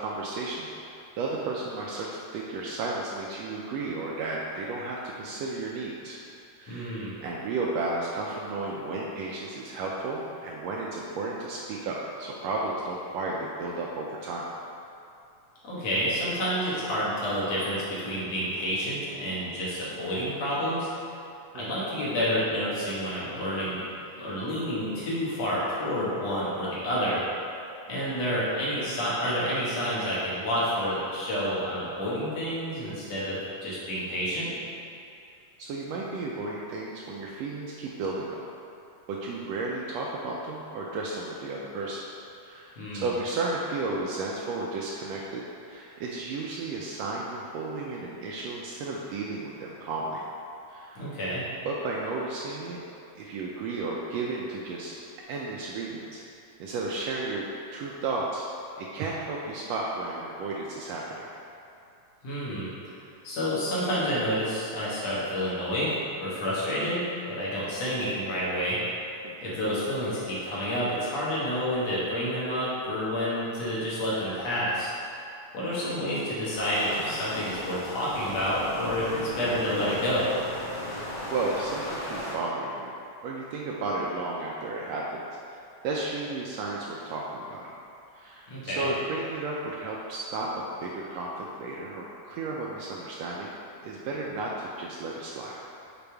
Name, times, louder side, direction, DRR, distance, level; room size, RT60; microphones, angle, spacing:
voice 1, 0.0-6.2 6.6-14.5 21.5-21.7 35.6-38.4 39.1-42.0 42.4-50.2 50.7-51.0 51.6-52.8 53.2-54.9 55.3-56.2 56.6-57.4 57.7-58.5 58.8-61.3 69.2-69.3 81.3-83.0 83.2-85.6 85.8-87.7 88.1-93.5 93.8-95.6, right 3 dB, 80° right, -3 dB, 1.6 m, -33 dB
voice 2, 6.7-7.1 15.6-20.9 21.5-23.8 24.2-27.2 27.9-34.5 42.8-43.1 51.0-51.4 62.2-62.7 63.2-68.8 69.4-74.9 75.5-80.3 88.5-88.9, equal, 65° left, -8 dB, 2.5 m, -29 dB
sound 1, 76.5-82.3, left 1 dB, 50° left, 2.0 m, -37 dB
6.9 x 4.9 x 3.4 m, 2.6 s
omnidirectional pair, 3.4 m